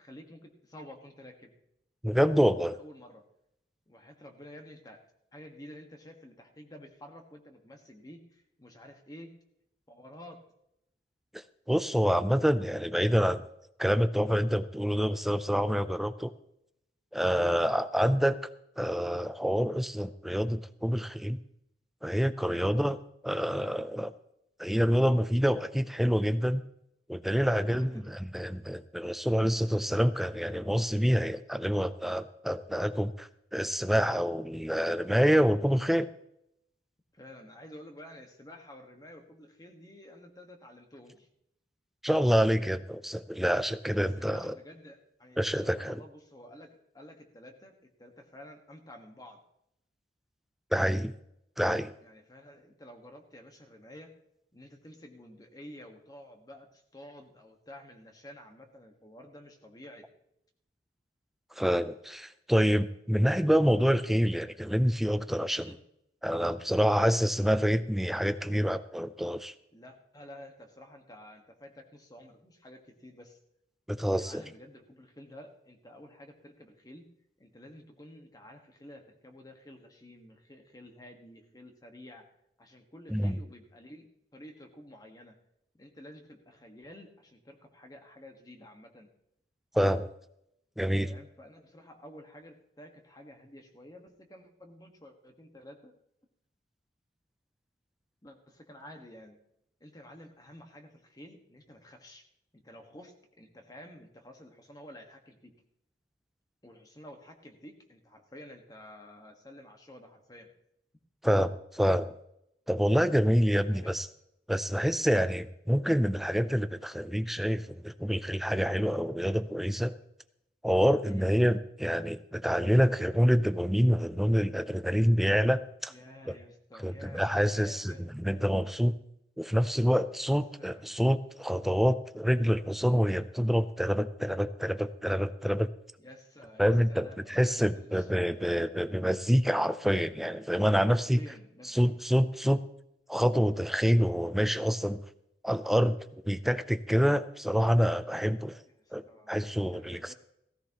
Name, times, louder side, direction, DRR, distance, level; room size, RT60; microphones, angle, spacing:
voice 1, 0.0-1.5 2.6-3.2 3.9-5.0 5.3-9.3 9.9-10.4 17.4-17.6 22.4-22.6 27.5-28.2 31.3-31.4 37.1-41.3 43.9-45.4 45.7-49.4 52.0-54.1 54.5-60.1 65.6-65.8 69.7-73.4 74.2-77.1 77.4-82.3 82.6-85.4 85.8-89.1 91.0-95.9 98.2-99.4 99.8-102.3 102.5-105.5 106.6-110.5 113.7-114.0 121.0-121.3 125.9-128.1 130.3-131.0 136.0-138.1 140.9-142.0 148.7-149.4 149.7-150.1, left 1 dB, 20° left, 4 dB, 1.4 m, -51 dB
voice 2, 2.0-2.8 11.3-13.4 13.8-16.3 17.1-18.4 18.8-21.4 22.0-23.0 23.2-24.1 24.6-26.6 27.1-36.1 42.0-44.5 45.4-46.0 50.7-51.1 51.6-51.9 61.6-65.7 66.2-69.5 73.9-74.4 83.1-83.4 89.7-90.1 90.8-91.1 111.2-112.1 112.7-114.1 114.5-119.9 120.6-125.9 126.3-126.4 126.8-128.9 129.4-135.7 136.6-141.2 141.7-142.6 143.1-145.0 145.4-146.0 146.2-148.6 148.9-150.1, equal, ahead, 12 dB, 0.4 m, -27 dB
16.0 x 14.5 x 2.9 m, 0.78 s
head